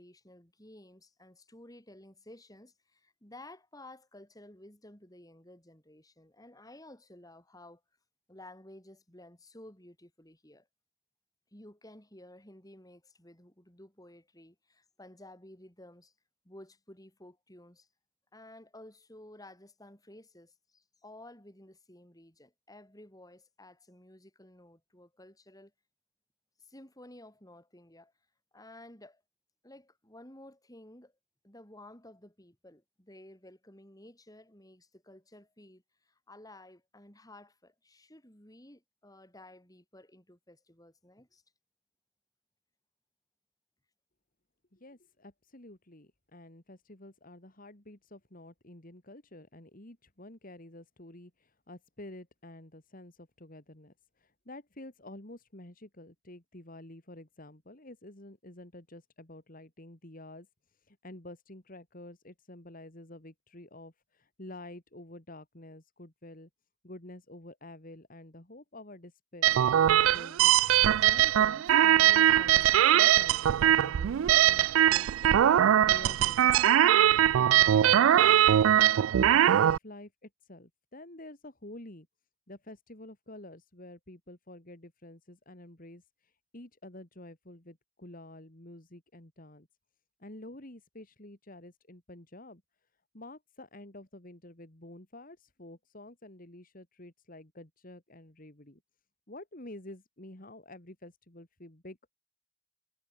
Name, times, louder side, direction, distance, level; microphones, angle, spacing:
voice 1, 0.0-7.8 8.3-10.7 11.5-16.1 16.4-17.9 18.3-25.7 26.6-28.1 28.5-29.2 29.6-31.1 31.4-41.4, left 1 dB, 20° left, 6.1 m, -53 dB
voice 2, 44.7-66.5 66.8-75.4 75.9-82.1 82.5-89.7 90.2-92.6 93.1-98.8 99.3-102.1, left 1 dB, 45° left, 2.8 m, -49 dB
sound 1, 69.4-79.8, right 11 dB, 90° right, 0.3 m, -22 dB
head